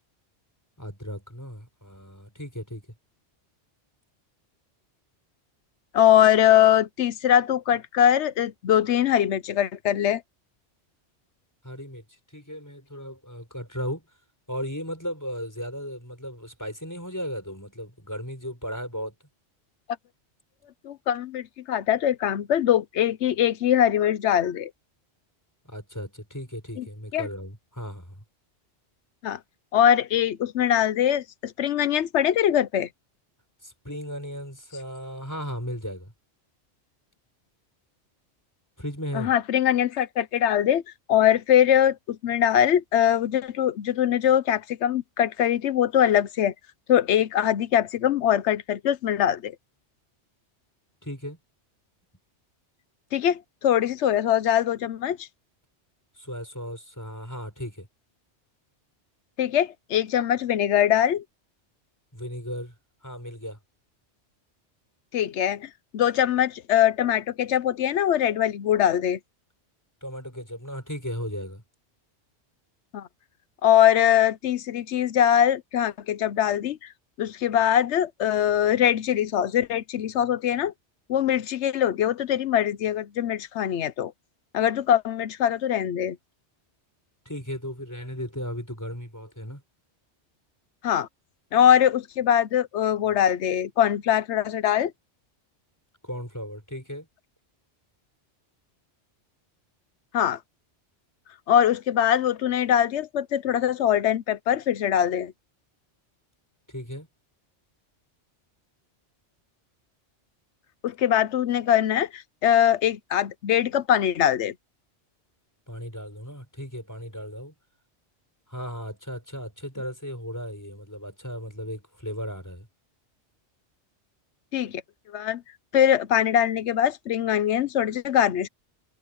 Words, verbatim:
अदरक ना, हाँ, ठीक है ठीक है। और अ, तीसरा तू कट कर, अ, दो तीन हरी मिर्ची कट कर ले। हरी मिर्च ठीक है, मैं थोड़ा अ, कट रहा हूँ। और ये मतलब अ, ज़्यादा मतलब स्पाइसी नहीं हो जाएगा तो, मतलब गर्मी जो पड़ा है बहुत। अगर तू कम मिर्ची खाता है तो एक काम कर, दो एक ही एक ही हरी मिर्च डाल दे। अच्छा अच्छा, ठीक है ठीक है, मैं ठीक कर है। रहा हूँ, हाँ हाँ हाँ। हाँ। और एक उसमें डाल दे, स्प्रिंग अनियंस पड़े तेरे घर पे? स्प्रिंग अनियंस, हाँ हाँ मिल जाएगा, फ्रिज में है। हाँ, स्प्रिंग अनियन कट करके डाल दे। और फिर अ, उसमें डाल, अ, वो जो तू जो तूने जो कैप्सिकम कट करी थी वो तो अलग से है, तो एक आधी कैप्सिकम और कट करके उसमें डाल दे। ठीक है। ठीक है। थोड़ी सी सोया सॉस डाल, दो चम्मच। सोया सॉस, हाँ हाँ ठीक है। ठीक है। एक चम्मच विनेगर डाल। विनेगर, हाँ मिल गया। ठीक है। दो चम्मच अ, टमाटो केचप होती है ना, वो रेड वाली, वो डाल दे। टोमेटो केचप ना, ठीक है, हो जाएगा। हाँ। और अ, तीसरी चीज डाल, हाँ केचप डाल दी। उसके बाद रेड चिली सॉस, जो रेड चिली सॉस होती है ना, वो मिर्ची के लिए होती है, वो तो तेरी मर्जी है, अगर तुझे मिर्च खानी है तो। अगर तू कम मिर्च खाता तो रहने दे। ठीक है, तो फिर रहने देते हैं, अभी तो गर्मी बहुत है ना। हाँ। और उसके बाद अ, वो डाल दे, कॉर्नफ्लावर थोड़ा सा डाल। कॉर्नफ्लावर ठीक है। हाँ। और उसके बाद वो तूने डाल दिया, उसके बाद फिर थोड़ा सा सॉल्ट एंड पेपर फिर से डाल दे। ठीक है। उसके बाद तूने करना है, अ, एक आध डेढ़ कप पानी डाल दे। पानी डाल दो ना, ठीक है, पानी डाल दो। हाँ हाँ, अच्छा अच्छा, अच्छे तरह से हो रहा है ये, मतलब अच्छा, मतलब एक फ्लेवर आ रहा है। ठीक है। उसके बाद फिर पानी डालने के बाद स्प्रिंग अनियन थोड़े से गार्निश।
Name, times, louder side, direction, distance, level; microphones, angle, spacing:
voice 1, 0.8-2.9 11.6-12.0 12.3-14.0 14.5-19.1 25.6-28.2 33.6-36.1 38.8-39.3 51.0-51.4 56.2-57.9 62.1-62.7 63.0-63.6 70.0-71.6 87.3-89.6 96.0-97.1 106.7-107.1 115.7-117.5 118.5-122.7, equal, 15° left, 5.4 m, -36 dB
voice 2, 5.9-10.2 20.8-24.7 26.8-26.9 27.1-27.3 29.2-29.4 29.7-32.9 39.1-40.8 41.1-46.5 46.9-49.6 53.1-55.3 59.4-61.2 65.1-69.2 72.9-73.1 73.6-76.9 77.2-80.7 81.1-84.1 84.5-86.2 90.8-91.1 91.5-94.9 100.1-100.4 101.5-105.3 110.8-114.5 124.5-124.8 125.1-125.4 125.7-128.5, left 10 dB, 80° left, 1.0 m, -22 dB
omnidirectional pair, 1.2 m